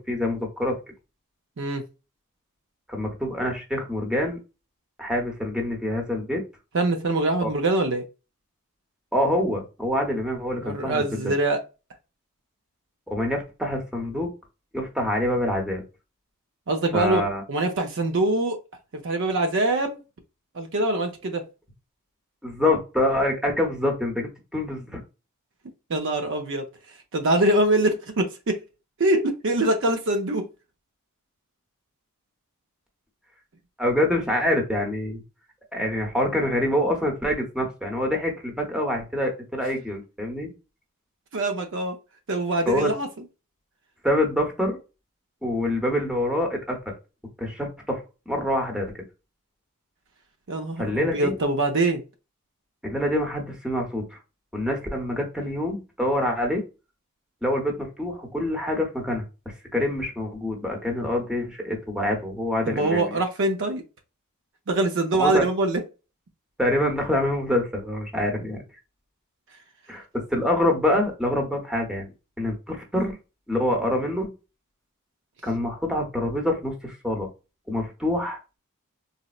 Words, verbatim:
في زي مذكرات كده. امم كان مكتوب: أنا الشيخ مرجان حابس الجن في هذا البيت. استنى استنى، مرجان احمد اه مرجان ولا ايه؟ اه هو هو عادل إمام هو اللي كان نهار صاحب البيت ده. ازرق. ومن يفتح الصندوق يفتح عليه باب العذاب. قصدك ف بقى له ومن يفتح الصندوق يفتح عليه باب العذاب؟ قال كده ولا ما قالش كده؟ بالظبط، اه أركب بالظبط، أنت جبت التون بالظبط. يا نهار ابيض. طب ده عادل امام ايه اللي دخله الصندوق؟ ايه اللي دخله الصندوق؟ أو بجد مش عارف يعني. يعني الحوار كان غريب، هو أصلا اتفاجئ نفسه، يعني هو ضحك فجأة وبعد كده طلع يجري، أنت فاهمني؟ فاهمك اه. طب وبعدين ايه اللي فهو حصل؟ ساب الدفتر والباب اللي وراه اتقفل والكشاف طفى مرة واحدة كده. يا نهار فالليلة ابيض. دي طب وبعدين؟ الليلة دي محدش سمع صوته، والناس لما جت تاني يوم تدور عليه لقوا البيت مفتوح وكل حاجة في مكانها، بس كريم مش موجود بقى، كان الأرض دي شقته وباعته وهو طب عادل هو إمام راح يعني. فين طيب؟ دخل الصندوق مع هو عادل امام ت- ولا ايه؟ تقريبا دخل عليه مسلسل، أنا مش عارف يعني. بس الأغرب بقى الأغرب بقى في حاجة، يعني إن الدفتر اللي هو قرا منه كان محطوط على الترابيزة في نص الصالة ومفتوح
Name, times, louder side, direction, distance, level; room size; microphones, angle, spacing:
voice 1, 0.1-0.7 2.9-4.4 5.0-6.4 7.4-7.5 9.1-11.2 13.1-14.3 14.7-15.8 16.9-17.4 22.4-25.0 33.8-35.2 35.7-40.5 42.7-42.9 44.0-44.8 45.4-46.9 47.4-48.0 48.3-48.9 50.8-51.3 52.8-54.0 54.5-56.6 57.4-59.2 59.7-63.2 65.1-65.5 66.6-68.6 69.9-70.0 70.3-73.2 73.5-74.3 75.4-77.3 77.7-78.4, left 1 dB, 5° right, 0.8 m, -26 dB
voice 2, 6.7-8.0 10.6-11.6 16.7-17.2 17.5-18.6 18.9-20.0 20.5-21.4 25.9-26.6 27.1-28.6 29.0-30.4 41.3-42.0 42.3-43.1 50.5-52.0 62.7-63.8 64.7-65.8 73.0-73.1, right 2 dB, 60° right, 0.6 m, -23 dB
4.0 x 2.0 x 2.3 m
head